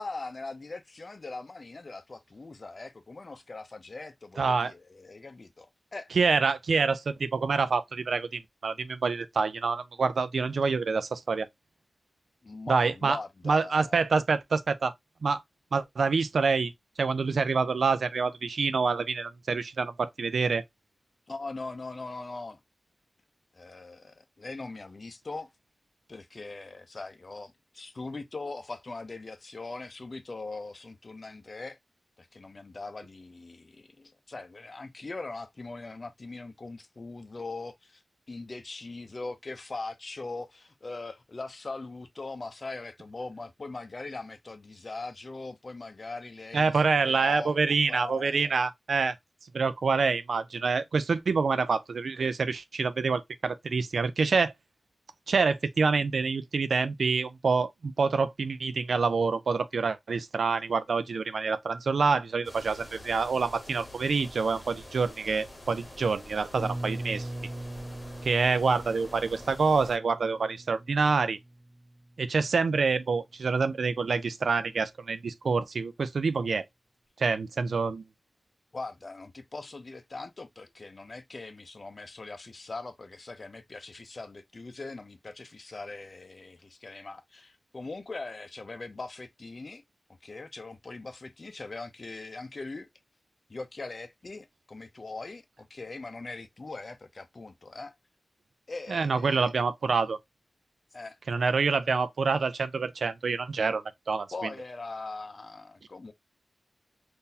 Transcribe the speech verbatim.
nella direzione della manina della tua Tusa, ecco, come uno scarafagetto, voglio Dai, dire, hai capito? Eh, chi era, chi era sto tipo? Com'era fatto? Ti prego, dimmelo, dimmi un po' di dettagli. No, no, guarda, oddio, non ci voglio credere a sta storia. ma Dai, ma, guarda, ma aspetta, aspetta, aspetta. Ma, ma l'ha visto lei? Cioè, quando tu sei arrivato là, sei arrivato vicino, alla fine non sei riuscito a non farti vedere? no, no, no, no, no, no. Eh, lei non mi ha visto perché, sai, io subito ho fatto una deviazione, subito su un turno in tre perché non mi andava di... Sai, anch'io ero un attimo, un attimino confuso, indeciso, che faccio? Eh, la saluto, ma sai, ho detto, boh, ma poi magari la metto a disagio, poi magari Eh, lei si porella, eh, poverina, preoccupa. Eh. poverina. Eh, si preoccupa lei, immagino. Eh. Questo tipo come era fatto? Se se sei riuscito a vedere qualche caratteristica? Perché c'è, c'era effettivamente negli ultimi tempi un po', un po' troppi meeting al lavoro, un po' troppi orari strani. Guarda, oggi devo rimanere a pranzo là. Di solito faceva sempre prima o la mattina o il pomeriggio, poi un po' di giorni che, un po' di giorni, in realtà sarà un paio di mesi. Che è, guarda, devo fare questa cosa, e guarda, devo fare gli straordinari. E c'è sempre, boh, ci sono sempre dei colleghi strani che escono nei discorsi. Questo tipo chi è? Cioè, nel senso, Guarda, non ti posso dire tanto perché non è che mi sono messo lì a fissarlo, perché sai che a me piace fissare le chiuse, non mi piace fissare gli schemi, ma comunque eh, c'aveva i baffettini, ok? C'aveva un po' di baffettini, c'aveva anche, anche lui gli occhialetti come i tuoi, ok? Ma non eri tu, eh, perché appunto, eh? eh no, quello E, l'abbiamo appurato. eh, Che non ero io, l'abbiamo appurato al cento per cento. Io non c'ero al McDonald's, Poi quindi. era comunque.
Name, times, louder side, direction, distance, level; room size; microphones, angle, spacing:
voice 1, 0.0-6.1 12.4-14.1 21.3-22.6 23.5-25.5 26.1-31.8 32.2-38.0 38.3-48.7 78.7-89.8 90.2-92.9 93.5-98.0 98.7-99.5 100.9-102.0 103.7-103.8 104.3-106.1, left 3 dB, 45° left, 0.5 m, -41 dB
voice 2, 4.4-4.7 6.1-11.5 12.7-13.2 13.5-14.9 15.2-15.4 15.7-16.7 17.0-20.6 46.5-49.1 49.5-54.5 55.3-67.3 68.2-71.4 72.2-76.6 77.2-78.0 98.9-100.2 101.3-104.3, right 4 dB, 90° right, 0.4 m, -27 dB
sound 1, 62.4-70.0, left 1 dB, 25° left, 1.1 m, -47 dB
sound 2, 66.6-72.4, right 1 dB, 25° right, 1.4 m, -40 dB
3.8 x 2.6 x 2.7 m
wide cardioid pair, 105°, 0 cm